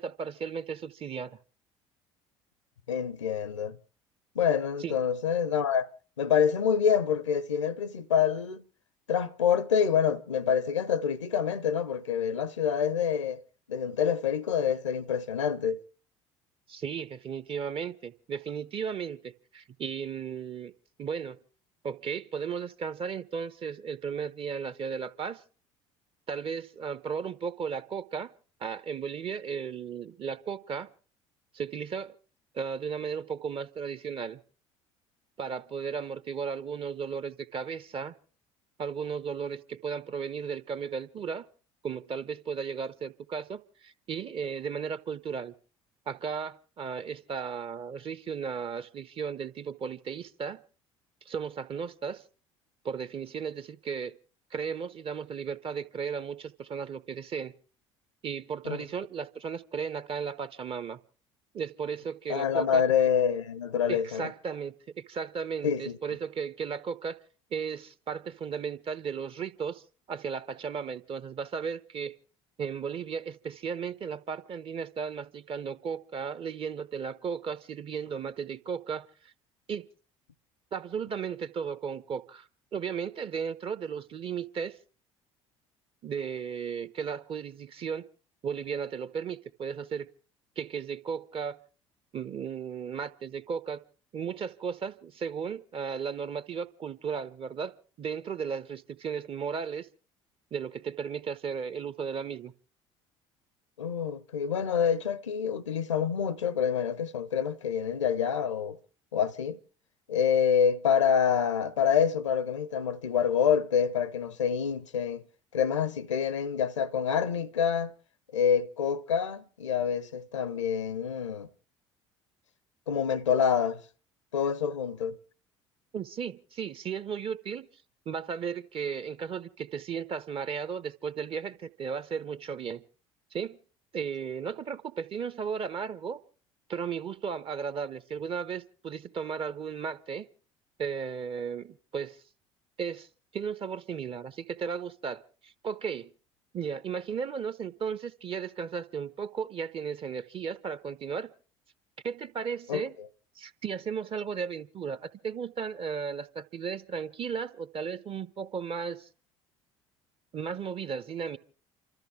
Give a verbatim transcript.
está parcialmente subsidiada. Entiendo. Bueno, Sí, entonces, no, me parece muy bien porque si es el principal transporte y bueno, me parece que hasta turísticamente, ¿no? Porque ver las ciudades de, desde un teleférico debe ser impresionante. sí, definitivamente, definitivamente. Y mm, bueno, ok, podemos descansar entonces el primer día en la ciudad de La Paz. Tal vez ah, probar un poco la coca. Ah, en Bolivia el- la coca se utiliza ah, de una manera un poco más tradicional para poder amortiguar algunos dolores de cabeza, algunos dolores que puedan provenir del cambio de altura, como tal vez pueda llegar a ser tu caso, y eh, de manera cultural. Acá ah, está, rige una religión del tipo politeísta, somos agnostas, por definición, es decir, que creemos y damos la libertad de creer a muchas personas lo que deseen. Y por Mm. tradición, las personas creen acá en la Pachamama. Es por eso que Ah, la la coca. madre naturaleza, ¿no? Exactamente, Sí, exactamente. Es sí, por sí. eso que, que la coca es parte fundamental de los ritos hacia la Pachamama. Entonces vas a ver que en Bolivia, especialmente en la parte andina, están masticando coca, leyéndote la coca, sirviendo mate de coca y absolutamente todo con coca. Obviamente dentro de los límites de que la jurisdicción boliviana te lo permite. Puedes hacer queques de coca, mm, mates de coca, muchas cosas según ah, la normativa cultural, ¿verdad? Dentro de las restricciones morales de lo que te permite hacer el uso de la misma. Ok, bueno, de hecho aquí utilizamos mucho, pero imagino que son cremas que vienen de allá o, o así, eh, para, para eso, para lo que me dijiste, amortiguar golpes, para que no se hinchen, cremas así que vienen ya sea con árnica, eh, coca y a veces también mm, como mentoladas, todo eso junto. Sí, sí, sí es muy útil. Vas a ver que en caso de que te sientas mareado después del viaje, te, te va a hacer mucho bien, ¿sí? Eh, no te preocupes, tiene un sabor amargo, pero a mi gusto a- agradable. Si alguna vez pudiste tomar algún mate, eh, pues es, tiene un sabor similar, así que te va a gustar. Ok, ya, imaginémonos entonces que ya descansaste un poco, ya tienes energías para continuar. ¿Qué te Ok. parece si hacemos algo de aventura? ¿A ti te gustan eh, las actividades tranquilas o tal vez un poco más, más movidas, dinámicas?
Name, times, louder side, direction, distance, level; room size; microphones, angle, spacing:
voice 1, 0.0-1.4 4.8-5.0 16.7-20.7 21.0-21.4 21.8-25.4 26.3-28.3 28.6-30.9 31.5-32.1 32.5-34.4 35.4-38.1 38.8-41.4 41.8-45.5 46.1-50.6 51.2-52.2 52.8-54.2 54.5-57.5 58.2-61.0 61.5-62.8 63.9-67.2 67.5-69.8 70.1-72.1 72.6-79.3 79.7-79.9 80.7-84.8 86.0-88.1 88.4-90.1 90.6-91.6 92.1-93.8 94.1-99.9 100.5-102.5 125.9-127.7 128.1-132.8 133.3-133.6 133.9-136.2 136.7-140.3 140.8-142.2 142.8-143.1 143.3-146.1 146.5-151.3 152.0-152.9 153.4-159.1 160.3-161.4, right 6 dB, 35° right, 0.9 m, -35 dB
voice 2, 2.9-3.8 4.3-5.9 6.2-8.6 9.1-13.4 13.7-15.8 58.6-58.8 62.3-64.3 65.6-66.0 103.8-108.8 109.1-109.6 110.1-115.2 115.5-117.9 118.3-121.5 122.9-123.8 124.3-125.2 152.7-152.8, left 7 dB, 80° left, 0.7 m, -27 dB
28.5 x 13.5 x 3.5 m
figure-of-eight pair, 60°, 16 cm